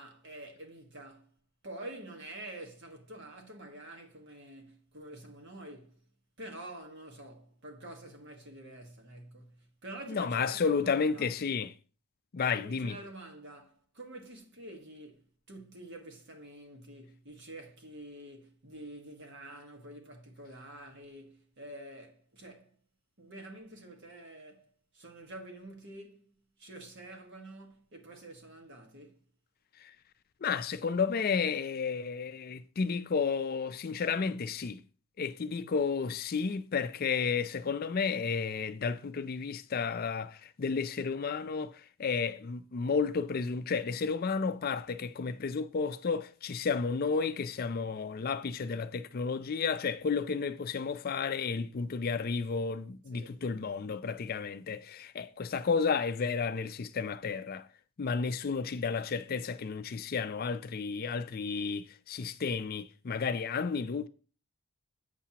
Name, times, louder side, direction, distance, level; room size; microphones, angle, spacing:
voice 1, 0.0-1.3 1.6-6.0 6.4-11.3 12.5-22.8 23.2-29.2 53.1-53.4, right 1 dB, 55° right, 1.5 m, -48 dB
voice 2, 10.1-11.7 12.3-13.0 29.7-30.0 30.4-34.8 35.2-57.7 58.0-64.1, left 5 dB, 45° left, 0.4 m, -32 dB
8.1 x 7.1 x 2.9 m
head